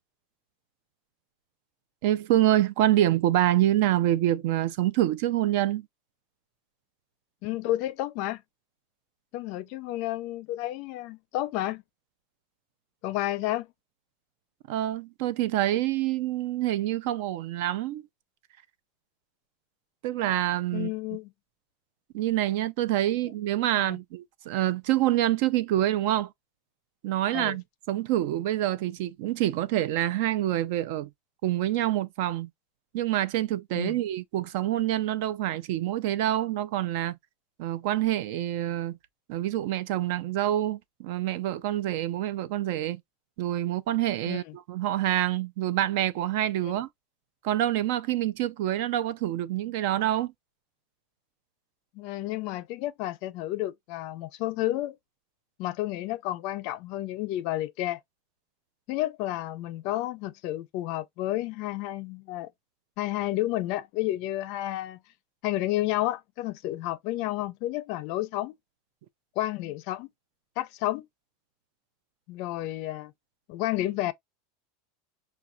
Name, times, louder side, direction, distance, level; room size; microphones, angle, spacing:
voice 1, 2.0-5.9 14.7-18.1 20.0-20.9 22.1-26.3 27.0-31.1 31.4-32.5 32.9-37.2 37.6-39.0 39.3-43.0 43.4-46.9 47.4-50.3, right 13 dB, 55° right, 0.4 m, -26 dB
voice 2, 7.4-8.4 9.3-11.8 13.0-13.7 20.7-21.3 23.8-24.0 27.3-27.6 33.8-34.0 44.3-44.5 46.6-46.8 51.9-55.0 55.6-58.0 58.9-62.5 63.0-65.0 65.4-68.6 69.4-70.1 70.6-71.1 72.3-73.1 73.5-74.1, left 15 dB, 45° left, 0.4 m, -31 dB
5.8 x 2.2 x 2.6 m
supercardioid pair, 170°, 0 cm